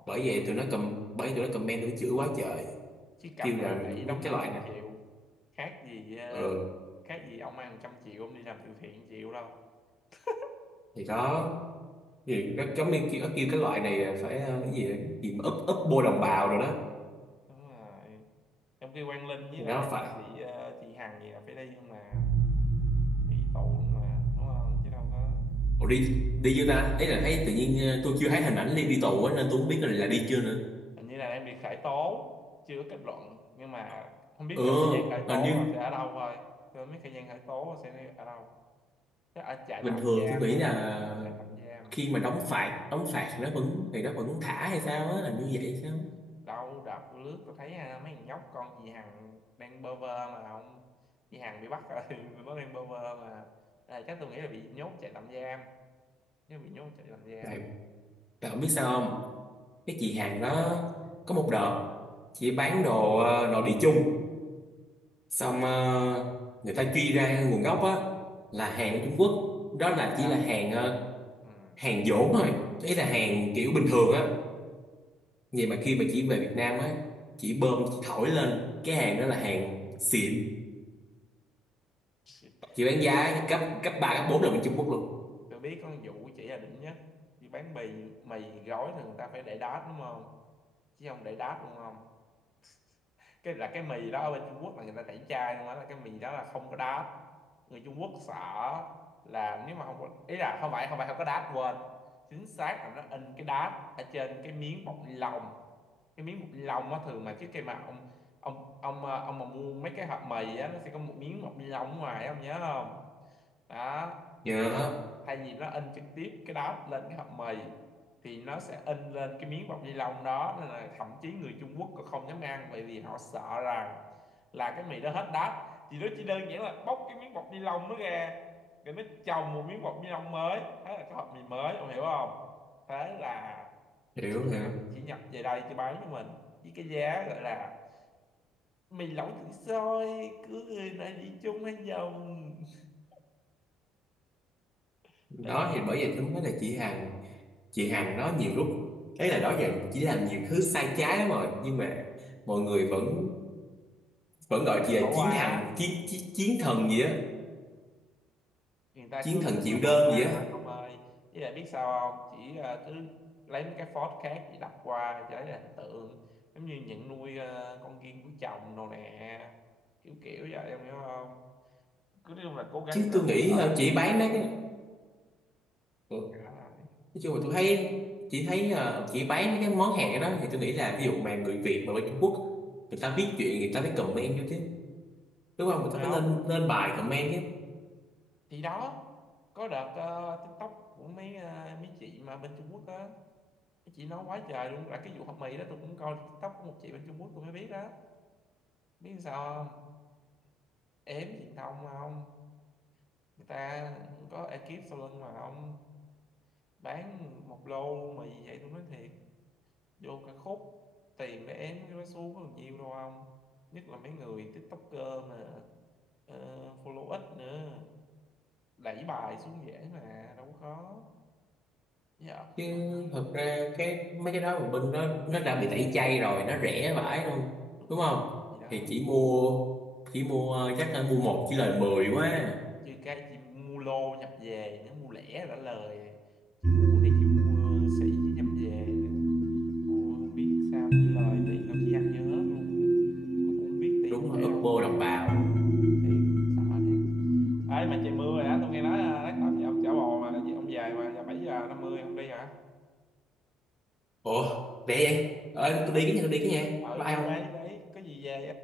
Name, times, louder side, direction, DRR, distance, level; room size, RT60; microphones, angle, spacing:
voice 1, 0.1-2.7 3.4-4.6 6.3-6.7 11.0-11.7 12.3-16.8 19.6-20.1 25.8-30.6 34.6-35.7 39.8-41.4 41.9-46.1 57.4-57.7 58.4-59.2 59.9-60.9 61.3-62.0 62.3-64.2 65.4-68.1 68.5-71.0 71.8-74.4 75.5-77.1 77.4-80.5 82.8-85.1 114.5-115.1 134.2-134.8 145.3-147.1 147.7-148.8 149.2-152.1 152.5-153.3 154.5-157.3 159.2-160.5 172.9-174.5 176.1-176.3 177.1-178.0 178.3-182.4 182.9-184.7 185.6-187.5 222.6-227.5 227.9-228.3 228.7-229.7 230.1-232.6 244.1-245.5 254.2-257.4, equal, 15° left, -1 dB, 2.4 m, -29 dB
voice 2, 3.2-5.0 5.6-6.6 7.0-9.5 10.1-10.5 17.5-18.2 18.8-19.9 20.1-22.3 23.3-25.5 31.0-32.3 32.7-34.1 34.4-36.5 36.7-38.5 39.4-41.9 46.4-50.8 51.3-53.5 53.9-55.7 56.5-57.6 69.8-70.4 71.4-71.8 82.3-82.8 85.5-87.0 87.4-90.3 91.0-92.0 92.6-92.7 93.2-97.1 97.7-98.9 99.2-101.8 102.3-105.5 106.2-108.0 108.4-112.9 113.7-114.2 115.3-117.8 118.2-124.0 124.5-128.4 128.8-132.4 132.9-133.7 134.4-137.7 138.9-142.8 145.4-145.8 154.8-155.7 158.9-159.4 159.7-161.0 161.3-163.1 163.5-166.2 166.6-169.5 170.0-171.4 172.2-174.2 176.3-176.9 185.7-186.3 188.5-189.0 189.6-193.1 193.9-197.9 199.0-199.8 201.1-202.3 203.4-205.8 206.8-209.1 210.0-210.7 211.2-213.3 213.7-215.7 216.3-217.9 218.8-221.1 222.2-223.4 227.8-228.2 228.5-229.0 232.9-236.2 236.6-239.3 239.9-243.0 243.4-245.1 246.0-246.2 246.6-247.0 247.7-252.6 255.9-256.1 256.8-258.5, left 3 dB, 35° left, 6 dB, 1.8 m, -39 dB
sound 1, 22.1-28.1, right 3 dB, 40° right, 1.4 m, -29 dB
sound 2, 236.6-252.2, right 2 dB, 5° right, 1.1 m, -27 dB
15.5 x 6.3 x 9.6 m, 1.4 s
supercardioid pair, 80°, 0 cm